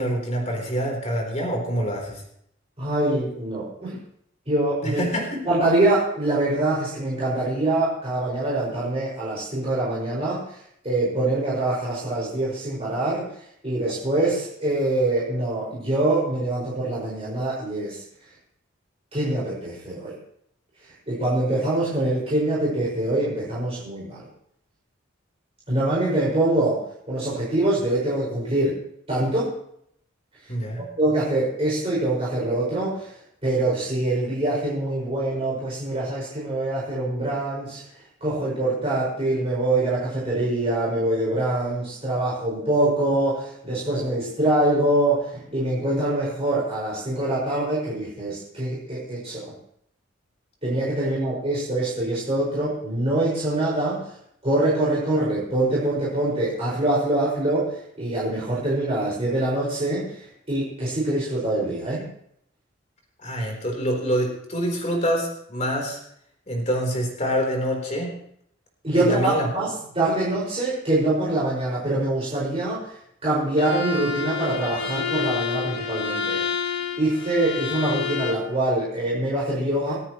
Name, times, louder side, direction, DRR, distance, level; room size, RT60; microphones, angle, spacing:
voice 1, 0.0-2.2 4.8-5.4 30.5-30.8 63.2-66.0 66.5-68.1 68.9-69.5, equal, 35° left, 1 dB, 3.9 m, -26 dB
voice 2, 2.8-4.0 4.5-5.0 5.5-10.4 10.8-13.3 13.6-18.0 19.1-20.2 21.1-24.3 25.7-26.8 27.1-28.8 29.1-29.5 31.0-33.1 33.4-37.8 38.2-49.5 50.6-54.0 54.4-62.0 68.8-73.0 73.2-76.5 77.0-79.9, right 1 dB, 30° right, -8 dB, 5.7 m, -24 dB
Bowed string instrument, 73.6-78.5, left 6 dB, 55° left, 1.3 m, -29 dB
28.5 x 9.8 x 3.1 m, 0.71 s
head